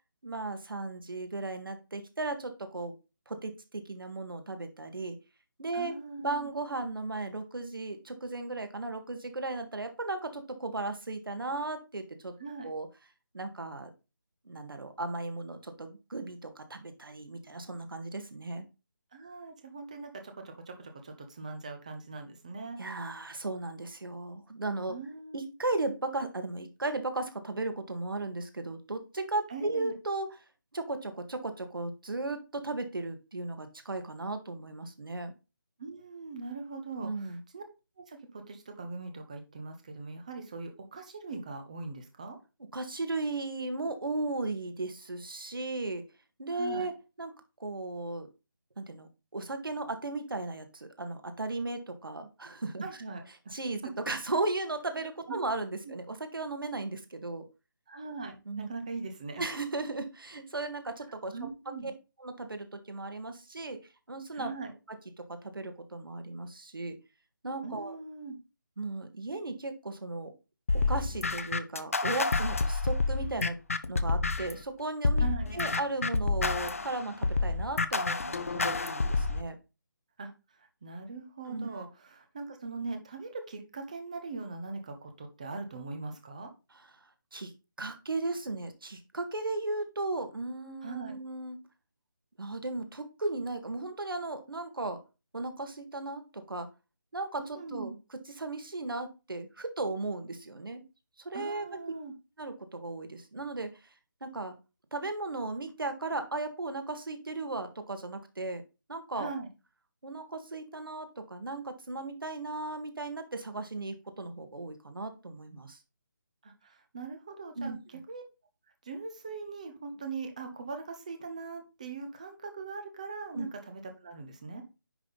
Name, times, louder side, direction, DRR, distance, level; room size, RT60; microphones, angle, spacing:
voice 1, 0.2-2.9 3.3-5.2 5.6-12.3 12.6-12.9 13.3-13.9 14.5-18.6 22.8-25.0 25.3-30.4 30.7-35.3 37.0-37.4 42.7-46.0 46.4-46.9 47.2-47.3 47.6-48.3 48.8-52.8 53.5-57.4 58.5-58.7 59.4-61.3 61.8-61.9 62.2-63.8 64.1-64.5 64.9-65.0 65.3-67.0 67.4-68.0 68.8-70.3 70.9-73.6 73.9-75.3 75.5-79.6 81.5-81.7 86.7-86.9 87.3-87.5 87.8-91.6 92.4-95.0 95.3-96.7 97.1-100.8 101.2-101.8 102.4-103.7 104.2-104.5 104.9-108.6 108.9-109.3 110.0-115.8 117.6-117.8 123.3-123.5, right 2 dB, 80° right, 7 dB, 1.8 m, -36 dB
voice 2, 5.7-6.5 12.4-12.7 19.1-22.8 24.9-25.5 29.5-29.9 35.8-37.6 38.0-42.4 46.5-46.9 52.8-53.2 55.3-55.5 55.8-55.9 57.9-59.4 61.3-61.9 64.3-64.7 67.6-68.4 75.2-75.6 80.2-80.3 80.8-86.5 90.8-91.2 97.5-98.0 101.3-102.1 109.2-109.5 116.4-118.2 118.8-124.6, right 4 dB, 20° right, 5 dB, 0.9 m, -41 dB
sound 1, 70.7-74.6 75.0-79.4, left 3 dB, 40° left, 0.5 m, -29 dB
10.0 x 3.7 x 4.0 m, 0.29 s
figure-of-eight pair, 175°, 11 cm